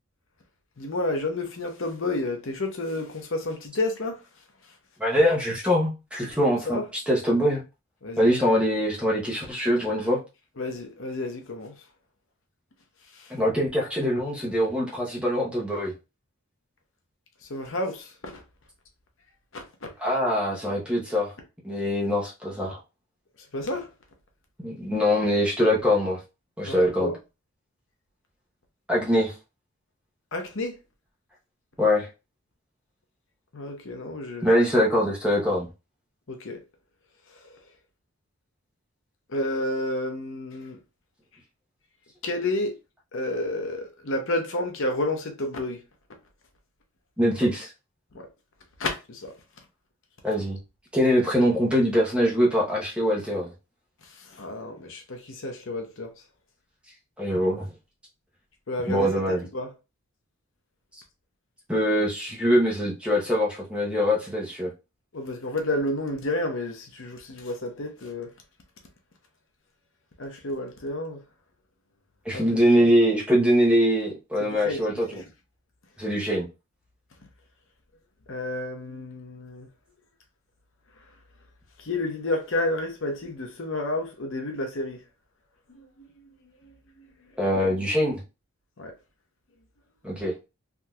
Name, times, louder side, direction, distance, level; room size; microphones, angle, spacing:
voice 1, 0.8-4.2 6.7-6.8 8.0-8.3 10.6-11.8 13.1-13.3 17.4-18.4 19.5-19.9 23.5-23.9 26.7-27.1 30.3-30.8 33.5-34.9 36.3-36.6 37.3-37.6 39.3-40.8 42.2-42.8 43.1-45.8 48.1-48.3 48.8-49.3 54.0-56.1 58.7-59.7 65.1-68.3 70.2-71.2 72.3-72.5 72.8-72.9 74.4-75.2 78.3-79.7 81.8-85.0 85.7-86.3 86.6-87.1 88.8-88.9, left 2 dB, 60° left, 0.7 m, -31 dB
voice 2, 5.0-7.6 8.2-10.2 13.3-15.9 20.0-21.3 21.6-22.8 24.6-26.2 26.6-27.1 28.9-29.3 31.8-32.1 34.4-35.7 47.2-47.7 50.2-50.6 50.9-53.5 57.2-57.7 58.9-59.4 61.7-64.7 72.2-75.2 76.0-76.5 87.4-88.2 90.0-90.3, equal, 5° right, 0.9 m, -23 dB
3.6 x 2.8 x 2.3 m
head